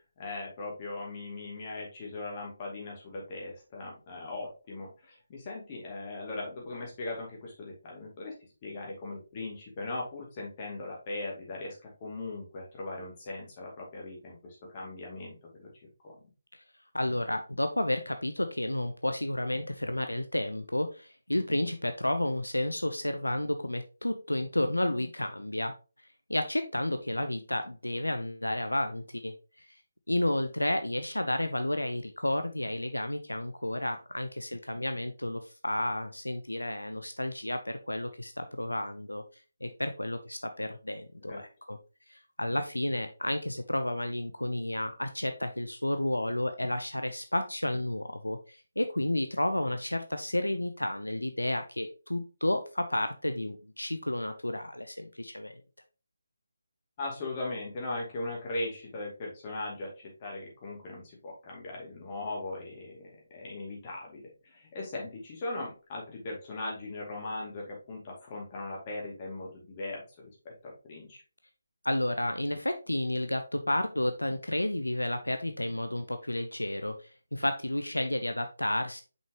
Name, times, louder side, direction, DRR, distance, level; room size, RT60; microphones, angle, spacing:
voice 1, 0.2-15.7 16.0-16.2 41.2-41.4 57.0-71.2, left 2 dB, 25° left, -2 dB, 2.5 m, -39 dB
voice 2, 16.9-25.7 26.3-29.7 30.1-39.2 39.6-41.8 42.1-55.5 71.8-79.0, left 1 dB, 80° left, 8 dB, 0.7 m, -31 dB
5.9 x 5.5 x 3.0 m, 0.32 s
figure-of-eight pair, 150°, 0 cm